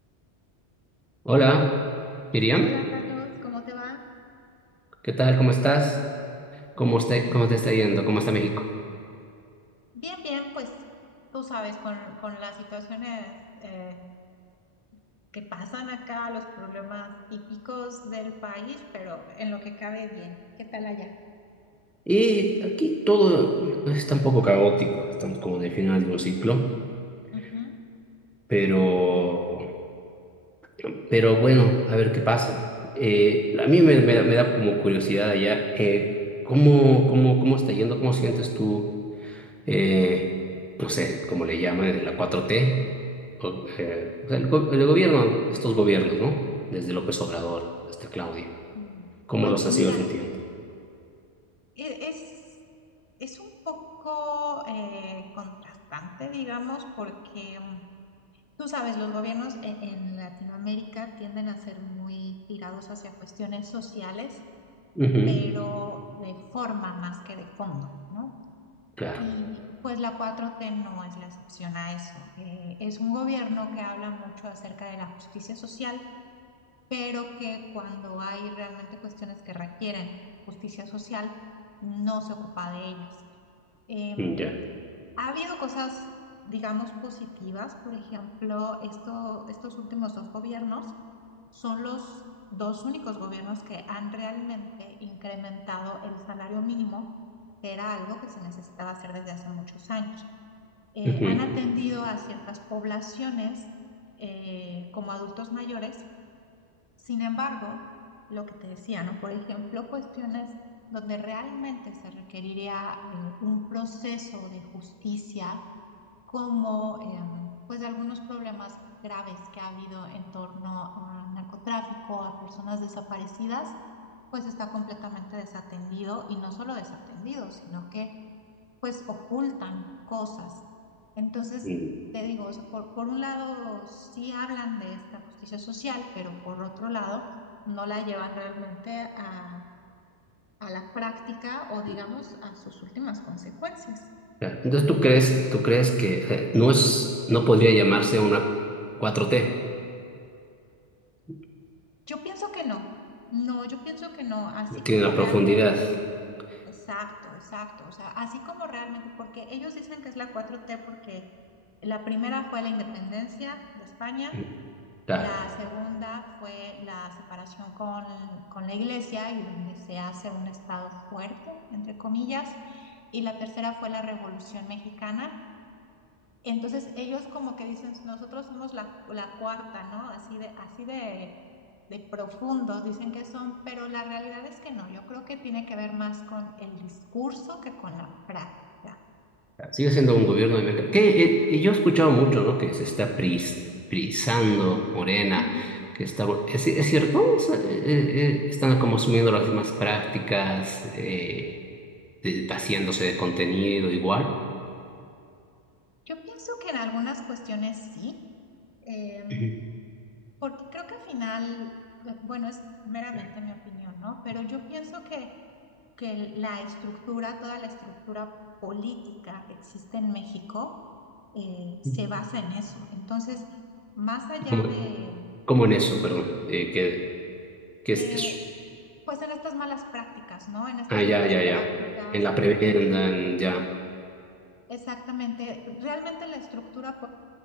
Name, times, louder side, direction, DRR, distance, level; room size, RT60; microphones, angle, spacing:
voice 1, 1.2-1.7 2.3-2.7 5.0-6.0 6.8-8.7 22.1-26.7 28.5-29.7 30.8-32.6 32.9-36.1 36.4-38.9 39.2-40.3 40.8-42.8 43.4-46.4 46.7-47.7 48.0-48.5 49.3-50.2 65.0-65.4 69.0-69.2 84.2-84.5 101.0-101.4 131.7-131.9 144.4-148.5 149.0-149.6 151.3-151.4 154.7-155.8 164.3-164.4 165.1-165.3 189.6-193.5 193.9-195.4 196.0-201.6 202.2-204.3 209.3-209.5 221.8-222.0 224.5-224.6 225.5-227.0 227.8-228.3 230.9-231.6 232.1-233.7, right 1 dB, ahead, 4 dB, 0.6 m, -22 dB
voice 2, 2.6-4.0 7.0-7.7 9.9-10.7 11.3-14.0 15.3-21.1 27.3-27.8 48.7-49.1 49.4-50.1 51.8-52.2 53.2-57.8 58.6-64.4 65.3-68.3 69.2-76.1 76.9-80.1 80.5-81.3 81.8-83.1 83.9-84.6 85.2-86.1 86.5-90.9 91.5-92.2 92.5-97.0 97.6-100.1 100.9-103.6 104.2-106.0 107.1-107.8 108.3-110.5 110.9-115.6 116.3-118.8 119.0-123.7 124.3-128.1 128.8-130.6 131.2-131.7 132.1-137.3 137.6-139.6 140.6-144.0 152.1-152.9 153.3-156.0 156.6-161.3 161.8-164.4 165.1-175.3 176.4-181.3 181.9-188.5 188.8-189.0 195.4-195.6 206.1-208.2 208.8-209.5 210.4-211.7 212.0-212.6 212.8-215.3 216.0-218.3 218.6-220.8 221.3-223.4 224.0-225.3 227.9-228.3 229.1-231.7 232.0-232.8 234.7-237.1, left 5 dB, 50° left, 8 dB, 0.4 m, -34 dB
13.5 x 6.5 x 7.6 m, 2.5 s
omnidirectional pair, 1.1 m